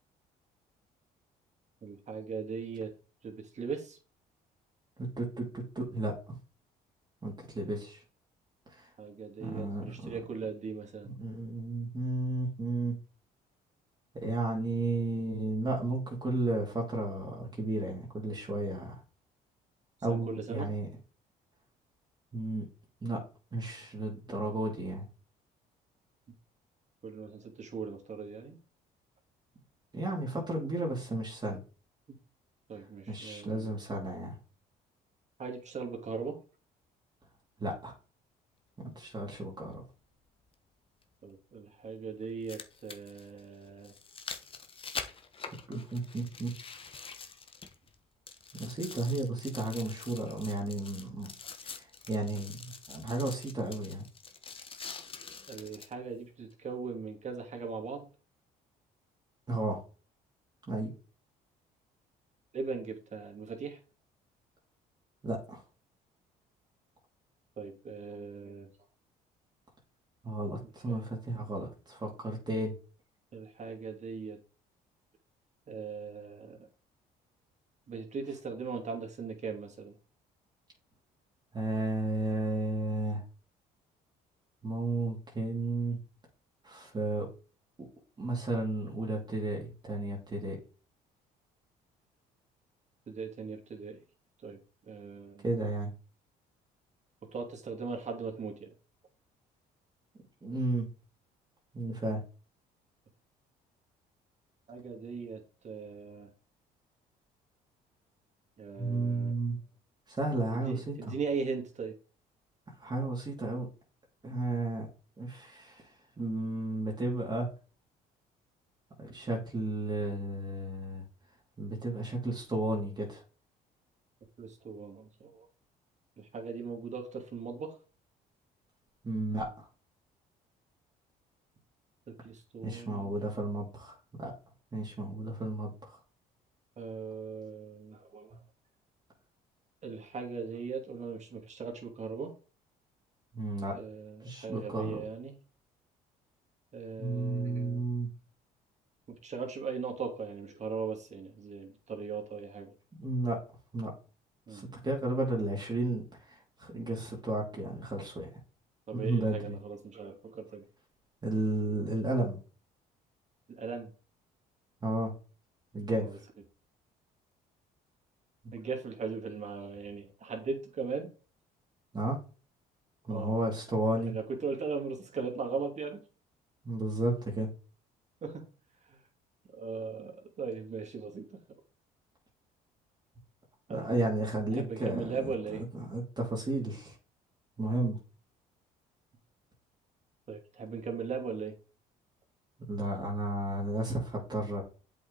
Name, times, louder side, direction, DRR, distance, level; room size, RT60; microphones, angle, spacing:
voice 1, 1.8-2.9 3.2-4.0 7.7-7.8 9.0-11.1 20.1-20.7 27.0-28.6 32.1-32.2 32.7-33.7 35.4-36.4 38.8-38.9 41.2-43.9 55.5-58.1 62.5-63.8 67.6-68.7 70.9-71.0 73.3-74.4 75.7-76.6 77.9-79.9 93.1-94.0 94.4-94.6 94.9-95.4 97.3-98.7 104.7-106.3 108.6-109.3 110.6-111.9 124.4-125.5 126.2-127.8 132.1-133.1 136.8-138.4 139.8-142.3 143.7-145.3 146.7-147.8 149.2-152.7 154.5-154.6 158.9-160.6 163.6-163.9 165.9-166.0 168.5-171.1 173.1-173.3 174.1-176.0 178.2-178.4 178.9-179.0 179.6-181.4 183.7-184.0 184.5-185.6 190.3-191.5, right 5 dB, 40° right, 3 dB, 2.6 m, -39 dB
voice 2, 5.0-6.4 7.2-8.0 8.7-8.9 9.4-10.2 11.0-13.0 14.1-19.0 20.0-20.9 22.3-22.7 23.0-23.2 23.5-25.1 29.9-31.6 33.1-34.4 37.6-37.9 38.8-39.8 45.7-46.5 48.5-51.3 51.6-54.0 59.5-59.8 60.7-60.9 65.2-65.6 70.2-72.7 81.5-83.2 84.6-86.0 86.6-87.3 87.8-87.9 88.2-90.6 95.4-95.9 100.4-100.9 101.7-102.2 108.8-109.6 110.1-111.1 112.8-113.7 114.2-114.9 115.2-117.5 119.0-121.0 121.6-123.2 129.0-129.7 132.6-134.3 134.7-136.0 138.3-138.4 143.3-143.8 144.2-145.0 147.0-148.1 152.9-153.4 153.7-153.9 154.5-158.3 158.9-159.6 161.2-162.4 164.8-165.1 165.7-166.2 168.4-168.5 171.9-172.2 173.0-174.1 176.6-177.5 183.7-187.0 187.6-188.0 192.6-194.6, right 2 dB, 25° right, -2 dB, 2.8 m, -33 dB
sound 1, 39.0-39.1 41.0-41.1 42.2-48.0 48.3-55.9 56.5-56.6, left 5 dB, 30° left, 1.2 m, -45 dB
7.8 x 5.3 x 4.0 m, 0.36 s
cardioid pair, 90°, 17 cm